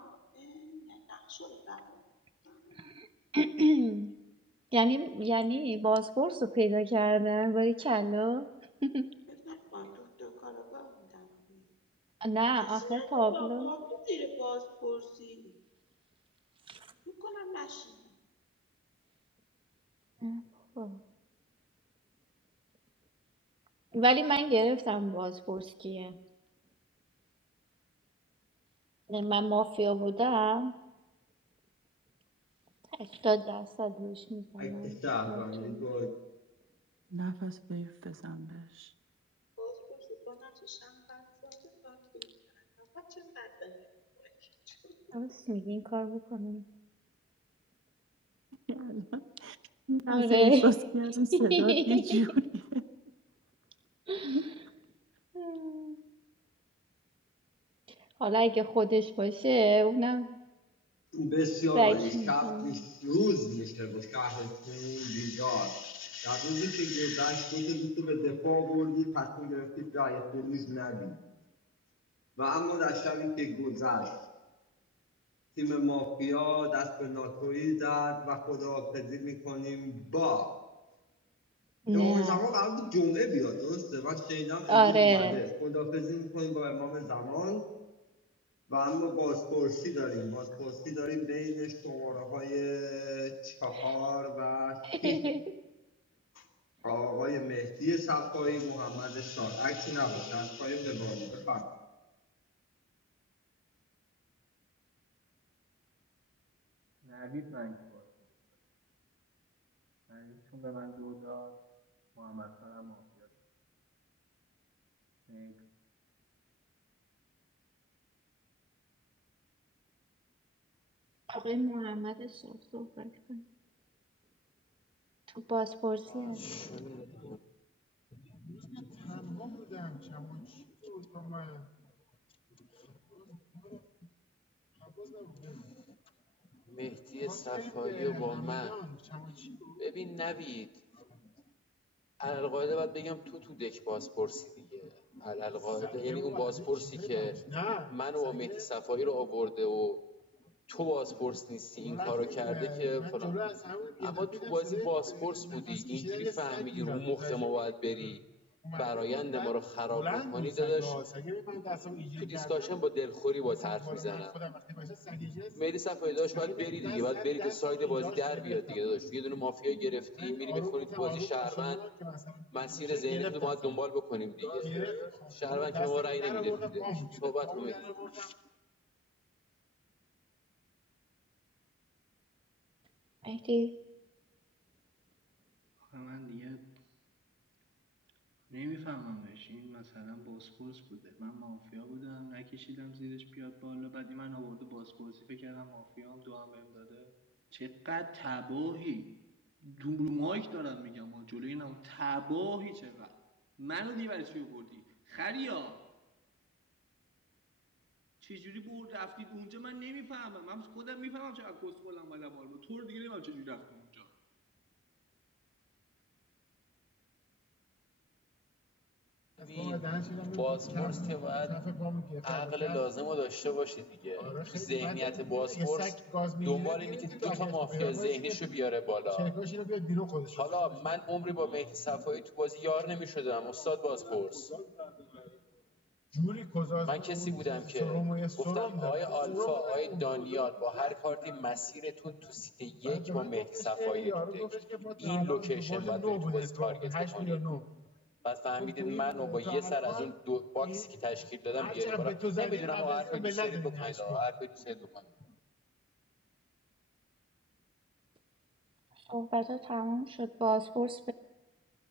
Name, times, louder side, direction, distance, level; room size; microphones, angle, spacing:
voice 1, 0.0-2.0 2.4-2.8 9.3-11.6 12.6-15.5 17.1-18.1 39.6-42.3 42.8-43.7 44.2-44.3 44.7-44.9 90.5-90.9, left 1 dB, 65° left, 2.9 m, -43 dB
voice 2, 3.3-4.1 4.7-8.5 8.8-9.1 12.2-13.7 20.2-20.4 20.8-21.0 23.9-26.1 29.1-30.7 33.2-35.0 35.3-35.9 45.1-46.7 50.1-50.6 51.3-52.2 54.1-54.4 55.3-56.0 58.2-60.3 61.7-62.8 81.9-82.4 84.7-85.4 94.8-95.4 121.3-122.3 122.7-123.4 125.5-126.4 183.2-183.7 259.1-261.1, right 2 dB, 25° right, 1.0 m, -29 dB
voice 3, 34.6-36.1 61.1-71.2 72.4-74.2 75.6-80.5 81.9-87.6 88.7-94.8 95.0-95.2 96.8-101.6, left 2 dB, 80° left, 2.7 m, -32 dB
voice 4, 37.1-38.9 48.7-49.6 49.9-52.3 52.7-52.8 54.2-54.4, right 2 dB, 80° right, 0.9 m, -30 dB
voice 5, 107.0-108.0 110.1-111.5 112.2-113.3 115.3-115.6 185.8-186.6 188.5-197.1 197.5-199.0 199.6-203.1 203.6-204.8 205.1-205.8 208.2-214.1, right 2 dB, 55° right, 1.7 m, -42 dB
voice 6, 126.1-127.4 128.1-131.7 132.6-133.4 133.6-133.8 134.8-135.8 136.7-141.2 142.2-150.0 150.7-158.2 158.6-178.3 219.4-235.4 236.1-247.7 248.2-255.0, left 2 dB, 25° left, 1.0 m, -35 dB
21.5 x 15.5 x 7.7 m
head